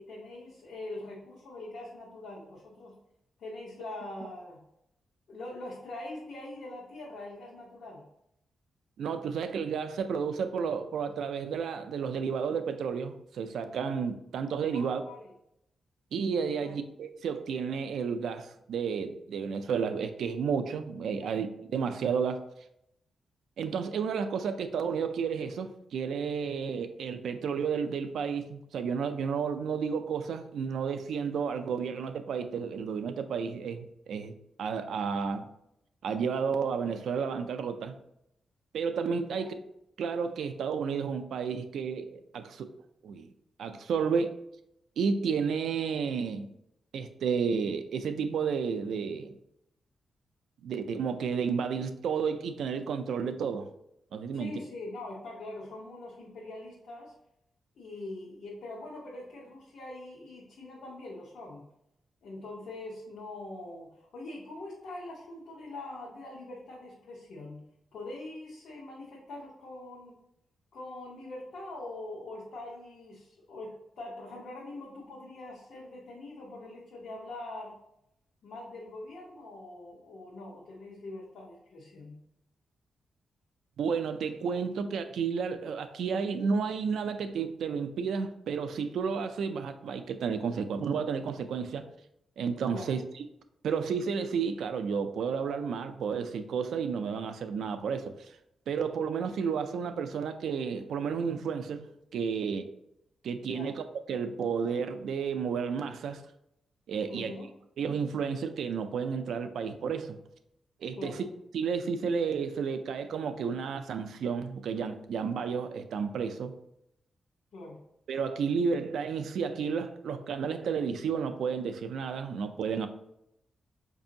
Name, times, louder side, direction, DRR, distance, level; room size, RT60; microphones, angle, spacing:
voice 1, 0.0-3.0 3.4-4.6 5.3-8.1 14.7-15.2 16.5-16.7 21.1-21.3 39.3-39.4 54.3-57.1 57.8-61.7 62.2-67.6 67.9-70.1 70.7-77.7 78.4-82.2 92.7-92.9 103.5-103.8 107.1-107.4 111.0-111.2 117.5-117.8, left 2 dB, 60° left, -5 dB, 0.8 m, -43 dB
voice 2, 9.0-15.0 16.1-22.4 23.6-34.3 34.6-35.4 36.0-37.9 38.7-39.5 40.0-42.7 43.0-43.3 43.6-44.4 45.0-46.5 46.9-49.3 50.6-53.7 54.1-54.5 83.8-91.8 92.4-93.2 93.6-98.4 98.7-101.9 102.1-102.7 103.2-106.2 106.9-107.3 107.8-110.2 110.8-111.2 111.5-116.5 118.1-122.9, right 6 dB, 80° right, 9 dB, 0.4 m, -32 dB
5.1 x 2.6 x 2.6 m, 0.79 s
wide cardioid pair, 155°, 0 cm